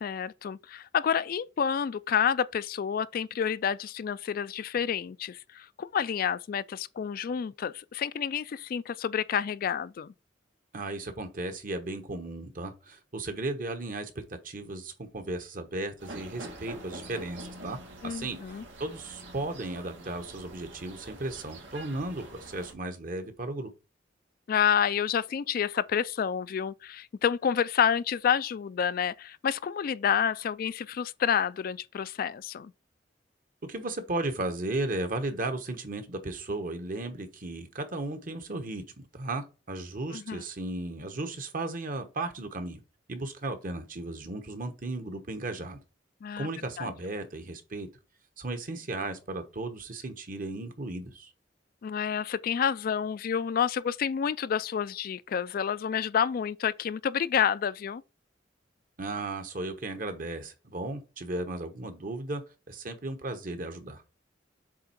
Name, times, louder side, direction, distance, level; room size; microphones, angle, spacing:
voice 1, 0.0-10.1 18.0-18.6 24.5-32.7 40.1-40.4 46.2-46.5 46.8-46.9 51.8-58.0, left 8 dB, 55° left, 0.3 m, -29 dB
voice 2, 10.7-17.8 18.0-23.7 33.6-42.8 43.1-45.8 46.3-47.9 48.4-51.3 59.0-62.4 62.7-64.0, right 2 dB, 50° right, 1.1 m, -35 dB
sound 1, 16.0-22.7, right 1 dB, 85° right, 1.9 m, -45 dB
7.6 x 3.5 x 4.3 m
head